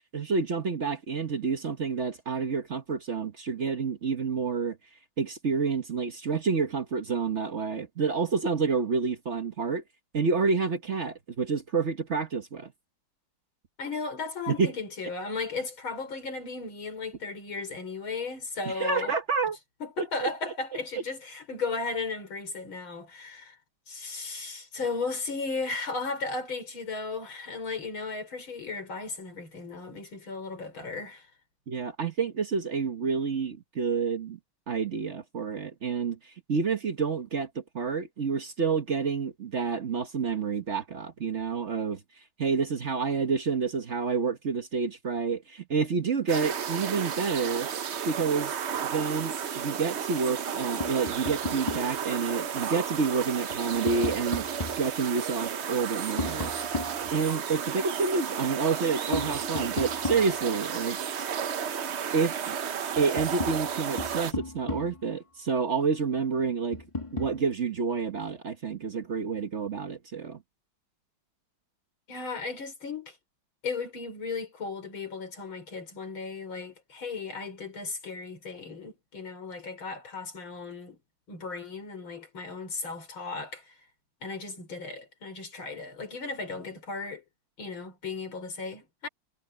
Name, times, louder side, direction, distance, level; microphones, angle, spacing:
voice 1, 0.1-4.8 5.2-9.8 10.1-12.7 14.5-14.7 18.7-19.6 20.0-20.3 31.7-34.4 34.7-42.0 42.4-47.7 48.0-48.6 48.8-56.5 57.1-61.0 62.1-62.6 63.0-66.8 67.1-70.4, right 5 dB, 45° right, 1.0 m, -29 dB
voice 2, 13.8-19.1 19.8-23.6 23.9-31.3 72.1-73.2 73.6-81.0 81.3-83.7 84.2-87.2 87.6-89.1, left 4 dB, 70° left, 5.4 m, -35 dB
sound 1, 46.3-64.3, right 8 dB, 90° right, 0.5 m, -33 dB
Tap, 50.8-52.0 53.3-54.9 56.2-57.6 59.1-60.6 62.5-62.6 62.9-65.1 66.7-67.4, left 2 dB, 15° left, 1.9 m, -35 dB
omnidirectional pair, 2.3 m